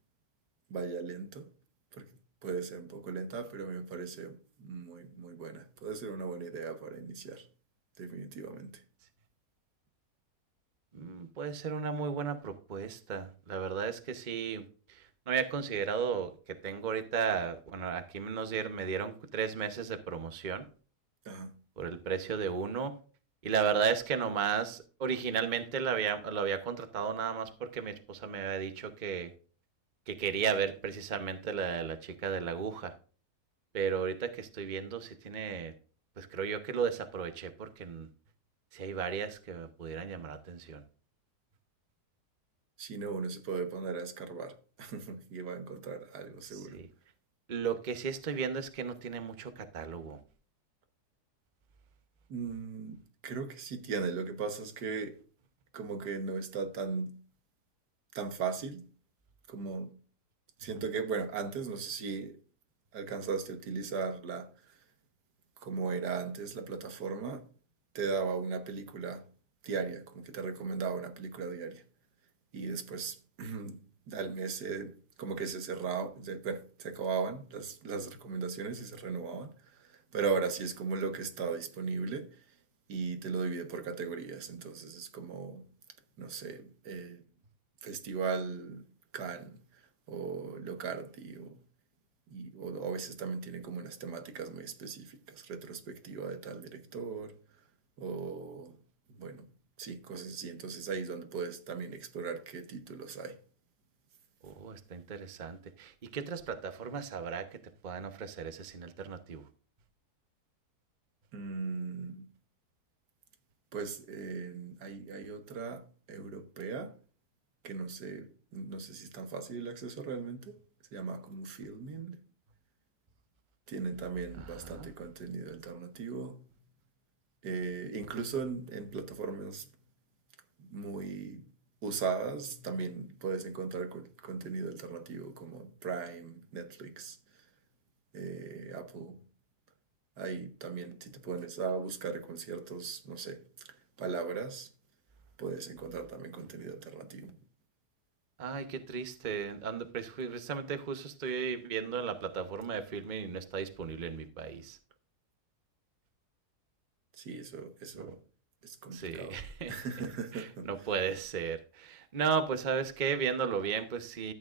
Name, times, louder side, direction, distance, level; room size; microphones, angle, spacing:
voice 1, 0.7-1.5 1.9-2.1 2.4-7.5 8.0-8.8 21.2-21.5 42.8-46.8 52.3-55.1 55.7-57.2 58.1-58.9 59.5-59.9 60.6-62.4 62.9-64.8 65.6-67.4 67.9-69.3 69.6-71.8 72.5-82.4 82.9-85.7 86.2-87.2 87.8-88.9 89.1-91.6 92.3-97.4 98.0-98.8 99.1-99.5 99.8-103.4 111.3-112.3 113.7-117.0 117.6-120.6 120.9-122.2 123.7-126.4 127.4-129.7 130.6-131.4 131.8-137.5 138.1-139.2 140.2-144.7 145.4-147.4 157.1-158.2 158.6-159.4 159.7-160.7, right 5 dB, 85° right, 1.8 m, -38 dB
voice 2, 10.9-20.7 21.8-23.0 23.4-29.3 30.1-32.9 33.7-35.7 36.2-38.1 38.7-40.8 46.5-46.9 47.5-50.2 60.7-60.8 104.4-107.6 107.8-109.4 124.6-124.9 146.6-146.7 148.4-154.8 157.9-158.1 158.9-159.7 160.3-164.3, right 6 dB, 35° right, 0.9 m, -34 dB
13.5 x 8.7 x 2.5 m
omnidirectional pair, 1.7 m